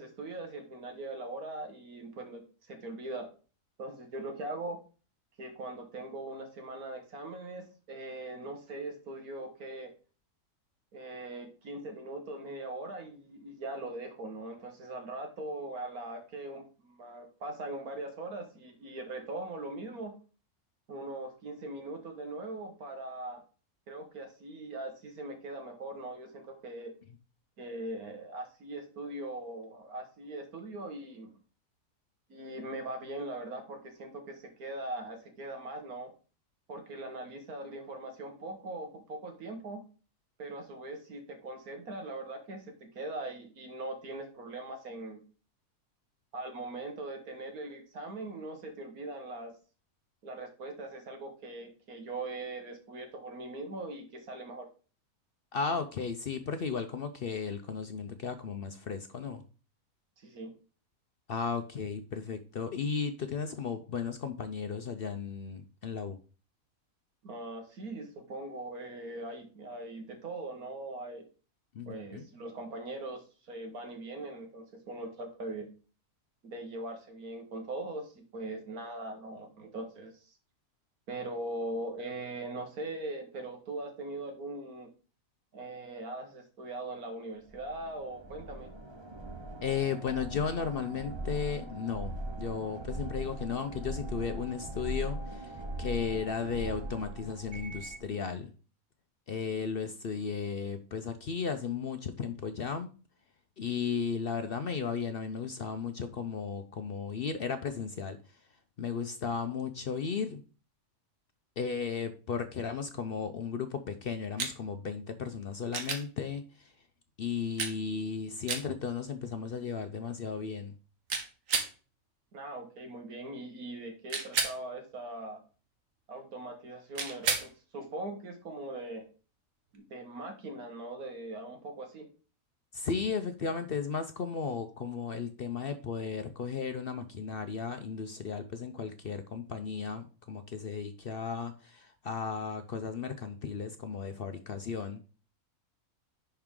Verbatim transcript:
estudias y al final llega la hora y pues se te olvida. Entonces yo lo que hago, que cuando tengo una semana de exámenes, eh, no sé, estudio que eh, quince minutos, media hora y, y ya lo dejo, ¿no? Entonces al rato, a la que un, pasan varias horas y, y retomo lo mismo, unos quince minutos de nuevo para, creo que así, así se me queda mejor, ¿no? Yo siento que, que así estudio, así estudio y, y me va bien, la verdad, porque siento que se queda, se queda más, ¿no? Porque la analiza la información poco, poco tiempo, pero a su vez si te concentras, la verdad que se te queda y, y no tienes problemas en, al momento de tener el examen, no se te olvidan las, las respuestas, es algo que, que yo he descubierto por mí mismo y que sale mejor. Ah, ok, sí, porque igual como que el conocimiento queda como más fresco, ¿no? Sí, sí. Ah, ok, perfecto. ¿Y tú tienes como buenos compañeros allá en, en la U? Ah, sí, supongo, eh, hay, hay de todo, ¿no? Hay, Ujú. pues los compañeros eh, van y vienen, entonces uno trata de, de llevarse bien con todos y pues nada, ¿no? Entonces, pero eh, no sé, pero tú has tenido algún, eh, has estudiado en la universidad o cuéntame. Eh, bueno, yo normalmente no. Yo pues siempre digo que no, aunque yo sí tuve un estudio que era de automatización industrial. Eh, lo estudié pues aquí hace mucho tiempo ya y la verdad me iba bien, a mí me gustaba mucho como, como ir, era presencial, me gustaba mucho ir eh, porque éramos como un grupo pequeño, éramos como veinte personas solamente y sí, entre todos nos empezamos a llevar demasiado bien. Ah, ok, muy bien. ¿Y, y de qué trataba esta automatización? Me re- Supongo que es como de, de máquina, ¿no? De a un poco así. Sí, efectivamente, es más como, como el tema de poder coger una maquinaria industrial, pues en cualquier compañía, como que se dedique a, a cosas mercantiles como de fabricación.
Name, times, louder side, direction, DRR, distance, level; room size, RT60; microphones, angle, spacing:
voice 1, 0.0-3.3 3.8-4.8 5.4-9.9 10.9-20.1 20.9-23.4 23.9-26.9 27.6-31.4 32.3-36.1 36.7-39.8 40.4-45.2 46.3-49.5 50.2-54.7 60.2-60.5 67.2-71.3 71.9-75.7 76.4-80.3 81.1-84.9 85.5-88.7 122.3-125.4 126.1-129.1 129.7-132.1, right 2 dB, 85° right, 5 dB, 2.0 m, -41 dB
voice 2, 55.5-59.4 61.3-66.2 71.7-72.2 89.6-98.5 99.3-102.9 103.6-108.4 108.8-110.4 111.6-116.7 117.2-120.7 132.7-145.0, left 6 dB, 55° left, 8 dB, 0.6 m, -35 dB
sound 1, 87.5-98.1, right 2 dB, 40° right, 0.4 m, -40 dB
sound 2, 114.4-114.6 115.7-116.0 117.6-117.8 118.5-118.7 121.1-121.7 124.1-124.6 127.0-127.5 129.8-129.9, right 4 dB, 65° right, 1.6 m, -31 dB
10.5 x 4.4 x 3.7 m, 0.37 s
omnidirectional pair, 1.5 m